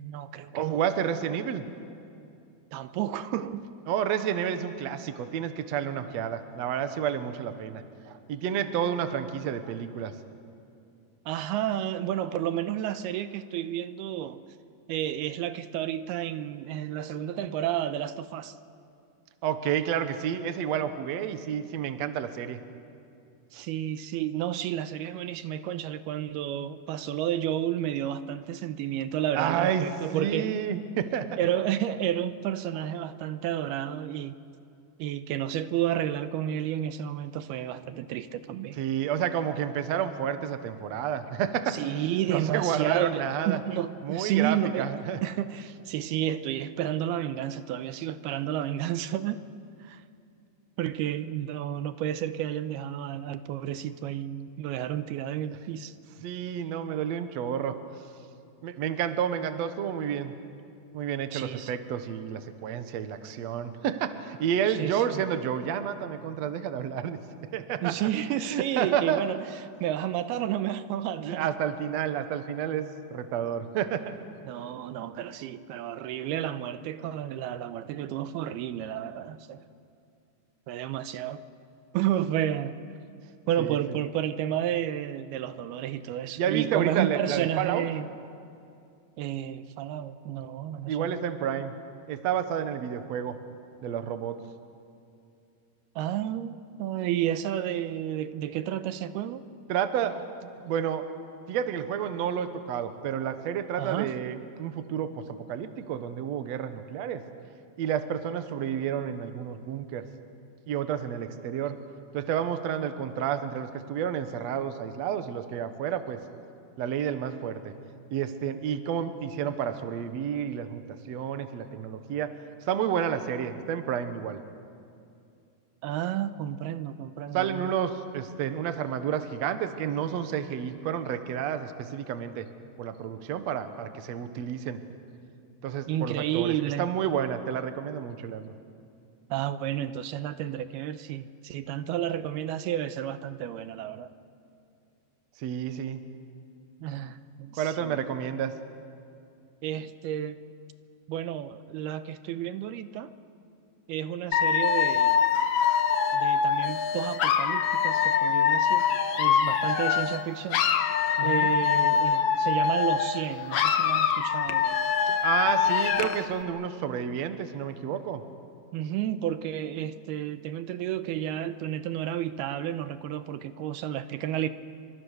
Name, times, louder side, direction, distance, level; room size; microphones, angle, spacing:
voice 1, 0.0-0.8 2.7-3.7 11.3-14.4 14.9-18.5 23.5-30.6 31.4-34.4 35.0-38.8 41.7-44.9 45.2-49.4 49.8-50.0 50.8-55.9 61.3-61.7 64.7-65.2 67.8-69.4 69.8-71.5 74.5-79.6 80.7-81.4 81.9-82.7 83.5-88.1 89.2-91.2 96.0-99.4 103.8-104.2 125.8-127.7 135.9-136.9 139.3-144.1 146.8-148.0 149.6-150.4 151.1-153.1 153.9-155.2 156.1-158.9 159.2-160.6 161.2-164.7 168.7-174.5, right 11 dB, 80° right, 2.7 m, -31 dB
voice 2, 0.5-1.6 3.9-10.1 19.4-22.6 23.5-23.7 29.4-29.9 30.1-31.4 38.8-41.8 42.3-43.6 44.0-45.2 56.2-57.8 58.6-60.3 60.9-67.2 67.5-68.1 68.4-69.2 71.2-72.9 73.1-74.2 83.6-83.8 86.4-87.9 90.9-91.8 92.1-93.4 93.8-94.4 99.7-100.3 100.6-101.1 101.5-107.2 107.8-110.1 110.7-111.8 112.1-116.2 116.8-117.6 118.1-122.3 122.6-124.4 127.3-132.4 132.8-134.8 135.6-138.5 145.4-146.0 147.6-148.5 161.2-161.5 165.2-168.2, right 9 dB, 65° right, 1.8 m, -30 dB
Dog / Alarm, 154.3-160.2 160.5-163.2 163.5-166.2, left 7 dB, 65° left, 1.9 m, -24 dB
30.0 x 25.5 x 6.7 m
omnidirectional pair, 4.6 m